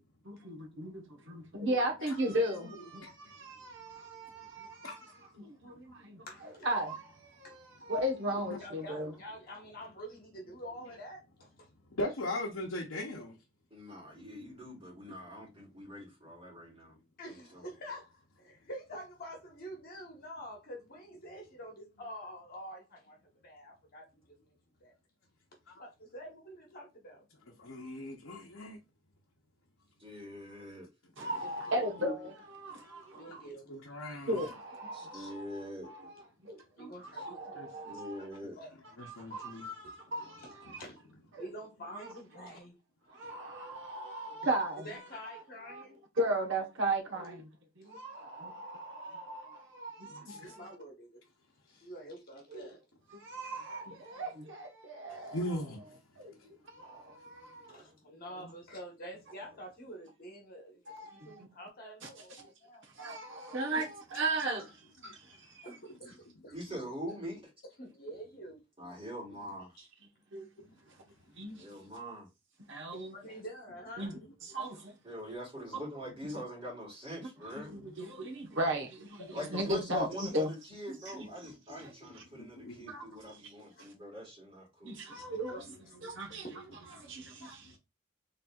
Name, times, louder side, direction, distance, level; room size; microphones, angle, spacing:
voice 1, 0.2-6.3 6.6-9.1 31.2-33.4 34.3-36.9 37.2-38.3 39.0-40.8 41.3-41.4 42.0-42.1 42.4-42.5 43.1-45.0 45.3-45.4 45.7-45.8 46.2-47.5 47.8-50.6 52.5-52.7 53.1-55.4 56.2-57.8 60.9-61.4 62.0-62.1 63.0-64.7 65.0-65.7 70.3-70.5 71.3-71.7 72.7-73.1 74.0-74.9 77.4-80.5 80.9-81.3 81.8-82.2 82.9-83.5 84.8-85.6 86.0-86.5 87.0-87.8, right 1 dB, 60° right, 1.1 m, -37 dB
voice 2, 6.3-6.7 7.4-7.5 8.6-11.7 17.2-23.2 23.4-24.3 24.8-24.9 25.8-27.2 31.4-31.9 33.1-33.7 36.8-37.5 38.6-38.7 39.8-40.0 40.4-40.5 40.8-41.0 41.4-42.8 44.8-46.0 50.3-51.2 51.7-52.8 57.7-62.8 65.6-66.6 67.8-68.6 69.7-69.8 73.1-74.1 75.2-75.3 79.2-79.3 83.7-83.9 85.5-85.6 86.4-86.5, equal, 45° left, 1.2 m, -47 dB
voice 3, 11.9-13.4 14.5-14.6 15.1-15.2 27.6-28.8 33.7-34.4 35.1-35.3 37.5-38.1 39.0-39.7 50.1-50.4 55.3-55.8 58.4-58.5 82.0-82.9, left 1 dB, 65° left, 0.8 m, -39 dB
voice 4, 13.7-16.9 17.5-17.6 30.0-30.9 34.9-35.9 37.9-38.6 66.5-67.4 68.8-69.7 71.6-72.3 73.3-73.4 75.0-77.7 79.3-85.2, equal, 30° right, 2.4 m, -43 dB
4.2 x 3.3 x 2.3 m
head